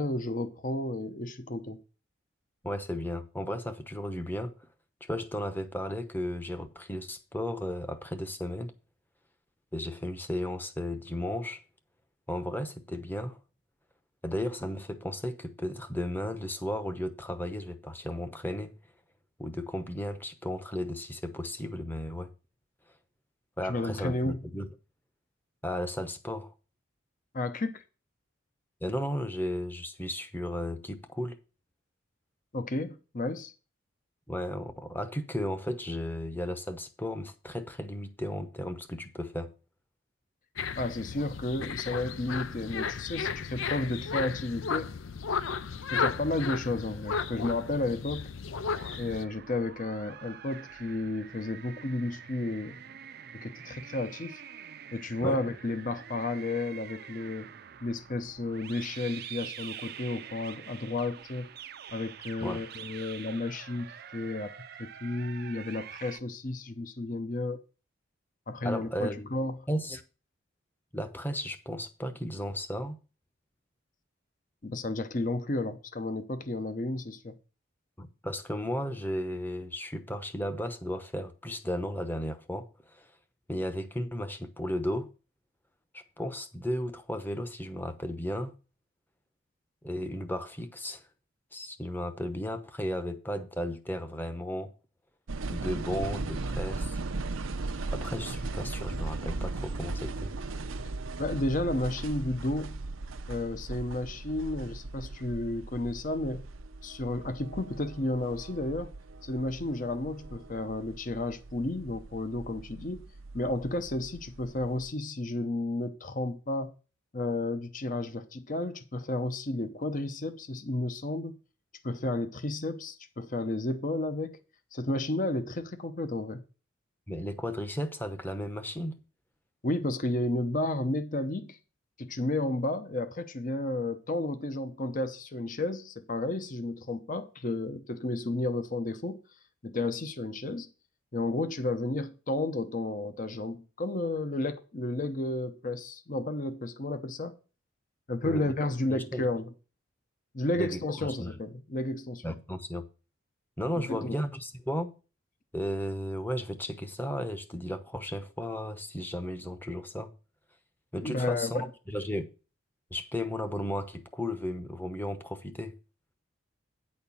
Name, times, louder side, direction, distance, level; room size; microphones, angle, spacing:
voice 1, 0.0-1.8 23.7-24.4 27.3-27.8 32.5-33.5 40.8-44.9 45.9-48.3 49.0-52.8 53.3-54.4 54.9-57.5 57.8-61.5 61.9-64.5 64.8-67.6 68.5-69.6 74.6-77.3 101.2-102.8 103.3-106.4 106.8-108.9 109.2-113.0 113.3-116.7 117.1-121.4 121.8-124.4 124.7-126.4 129.6-131.6 132.0-139.2 139.6-140.7 141.1-147.3 148.1-149.5 150.3-152.3 153.9-154.2 161.0-161.7, left 2 dB, 40° left, 0.8 m, -32 dB
voice 2, 2.6-4.5 5.0-8.7 9.7-11.6 12.3-13.4 14.2-18.7 19.4-22.3 23.6-24.7 25.6-26.5 28.8-31.4 34.3-39.5 55.2-55.4 62.4-62.6 68.6-69.3 69.7-70.0 70.9-73.0 78.0-83.1 83.5-85.1 85.9-88.5 89.8-91.0 91.5-94.7 95.5-97.0 97.9-100.3 127.1-129.0 148.2-148.5 148.9-149.3 150.5-151.3 152.2-152.8 153.6-154.9 155.5-160.1 160.9-162.2 162.9-165.8, left 1 dB, 10° left, 0.9 m, -34 dB
sound 1, 40.6-49.3, left 6 dB, 80° left, 0.6 m, -34 dB
sound 2, 48.8-66.2, right 9 dB, 50° right, 0.5 m, -46 dB
sound 3, 95.3-114.9, right 3 dB, 85° right, 0.7 m, -38 dB
9.3 x 4.4 x 7.0 m
head